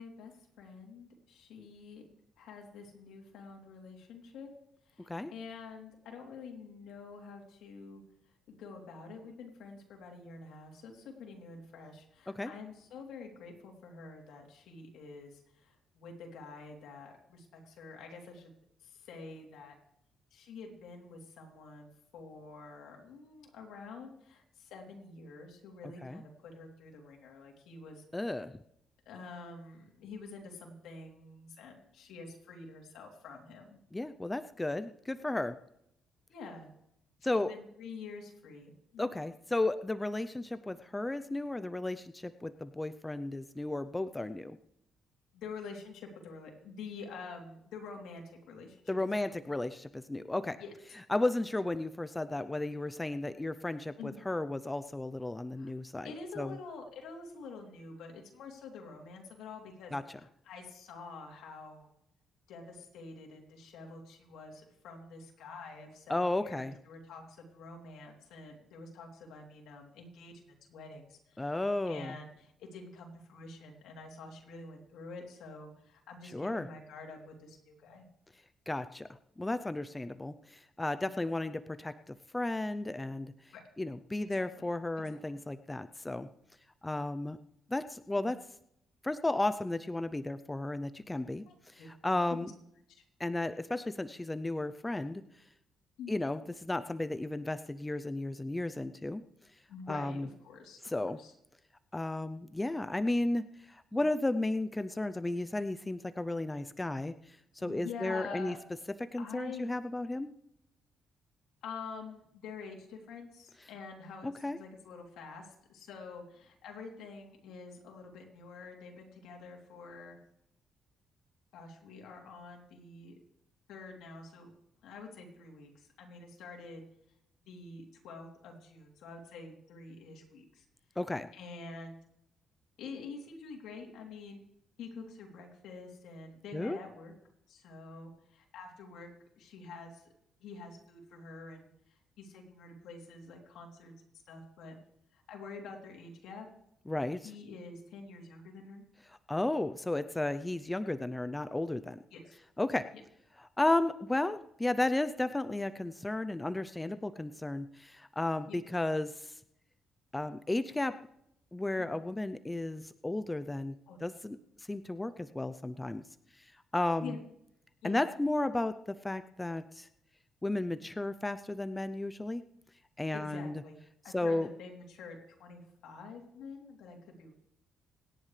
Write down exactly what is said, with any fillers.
My best friend, she has this newfound relationship, Okay. and I don't really know how to go about it. We've been friends for about a year and a half, so it's still pretty new and fresh. Okay. I'm so very grateful for her that she is with the guy that respects her. I guess I should say that she had been with someone for mm, around seven years who really Okay. kind of put her through the ringer. Like he was Ugh. um, he was into some things and she has freed herself from him. Yeah, well, that's good. Good for her. Yeah, she's So been three years free. okay, so the relationship with her is new or the relationship with the boyfriend is new or both are new? The relationship with the rela the, um, the romantic The relationship is new. romantic relationship is new. Okay. Yes. I wasn't sure when you first said that whether you were saying that your friendship with Mhm. her was also a little on the new side. It is a So, little it is a little new, but it's more so the romance of it all because gotcha. I saw how devastated and disheveled she was from this guy of seven Oh, years. okay. There were talks of romance and there was talks of, I mean, um, engagements, weddings, Oh, and it didn't come to fruition, and I saw she really went through it, so I'm just keeping my sure. guard up with this new guy. Gotcha. Well, that's understandable. Uh, definitely wanting to protect a friend and, Right. you know, be there Exactly. for her and Exactly. things like that. So, um, that's, well, that's, first of all, awesome that you want to be there for her and that you can be. Thank you. Thank you so Um, much. and that, especially since she's a newer friend, you Mhm. know, this is not somebody that you've invested years and years and years into. Right, of Um, course, of so, course. um, yeah, I mean, what are the main concerns? I mean, you said he seems like a really nice guy. So is there any Yeah, specific concerns you I have about him? um, their age difference and how it seems Okay. like it's a little fast. So everything is a little bit newer. They've been together for, gosh, we are on the third now. So I would say three weeks. I mean, it started the twelfth of June. So I would say three-ish weeks. Okay. And it, he seems really great. I mean, he cooks her breakfast and they met at Who? work. So after work, she has he has food for her and he's taking her to places like concerts and stuff. But I worry about their age gap. Right. He is ten years younger than her. Oh, so it's, uh, he's younger than her, not older than. Yes. Okay. Yes. Um, well, yeah, that is definitely a concern, an understandable concern, um, Yes. because, um, age gap where a woman is older than Older. doesn't seem to work as well sometimes. Yeah. Um, and Yeah. that's more about the fact that women mature faster than men usually. And Exactly. I've heard that so they've matured twenty-five men, but I could be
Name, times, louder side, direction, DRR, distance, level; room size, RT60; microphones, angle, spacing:
voice 1, 0.0-2.0 2.4-4.5 4.9-8.0 8.5-18.5 18.8-19.8 20.3-28.0 29.0-33.8 36.3-36.7 37.2-39.1 45.3-48.8 50.6-50.7 54.0-54.2 55.5-55.7 56.0-61.9 62.5-78.0 81.0-81.2 83.5-83.6 84.2-84.7 85.0-85.4 88.2-88.3 91.5-91.9 92.3-92.4 92.9-93.0 96.0-96.2 99.7-101.3 103.9-104.1 107.6-108.6 109.2-109.7 111.6-120.2 121.5-123.1 123.7-124.5 124.8-126.8 127.5-130.6 131.3-132.0 132.8-134.4 134.8-137.1 137.5-140.1 140.4-143.9 144.2-144.7 145.1-146.5 147.2-148.8 152.1-152.4 158.5-158.6 161.8-162.0 163.9-164.0 167.0-167.2 167.8-168.0 173.1-177.3, left 4 dB, 85° left, 1 dB, 3.3 m, -47 dB
voice 2, 28.1-28.5 33.9-35.6 37.2-37.5 39.0-44.6 48.9-50.6 51.1-56.6 59.9-60.0 66.1-66.8 71.4-72.2 76.3-76.7 78.7-79.1 79.4-83.3 83.8-86.3 86.8-87.4 87.7-88.4 89.0-92.5 93.2-95.2 96.1-99.2 99.9-100.3 100.8-101.2 101.9-108.5 109.0-110.3 114.2-114.6 131.0-131.3 136.5-136.8 146.9-147.3 149.3-152.0 152.6-152.9 153.6-159.3 160.1-161.0 161.5-166.0 166.7-167.2 167.8-169.9 170.4-172.4 173.0-173.6 174.1-174.5, left 2 dB, 15° left, 11 dB, 0.6 m, -34 dB
25.5 x 10.5 x 3.3 m, 0.77 s
cardioid pair, 90°, 0 cm